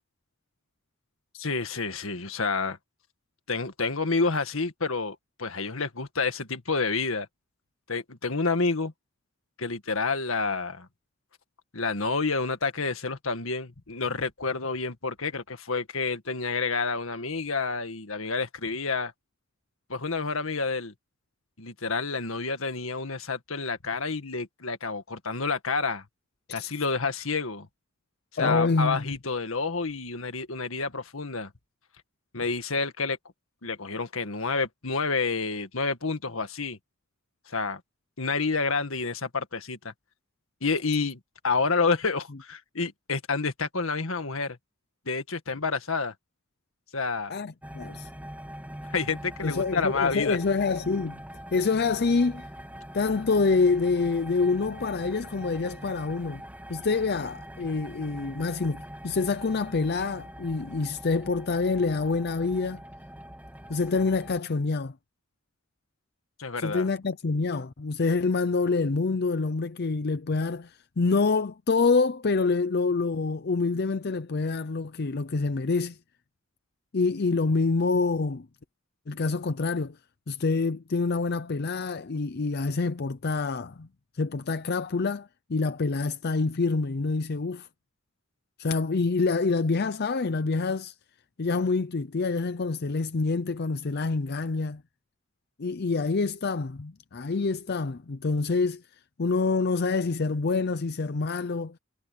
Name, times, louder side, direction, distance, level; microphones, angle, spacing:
voice 1, 1.3-2.8 3.5-7.3 7.9-8.9 9.6-10.9 11.7-19.1 19.9-20.9 21.6-26.0 26.5-27.7 28.3-31.5 32.3-33.2 33.6-36.8 37.5-37.8 38.2-39.9 40.6-44.6 45.1-46.1 46.9-47.3 48.9-50.4 66.4-66.9, left 4 dB, 75° left, 1.8 m, -29 dB
voice 2, 28.4-29.2 47.3-48.1 49.4-51.2 51.5-52.4 52.9-56.4 56.7-62.8 63.7-64.9 66.6-76.0 76.9-78.5 79.1-80.0 80.3-83.9 84.1-87.7 88.6-90.9 91.4-94.8 95.6-98.8 99.2-101.8, left 4 dB, 50° left, 0.6 m, -26 dB
sound 1, 47.6-64.4, equal, 10° right, 2.4 m, -43 dB
head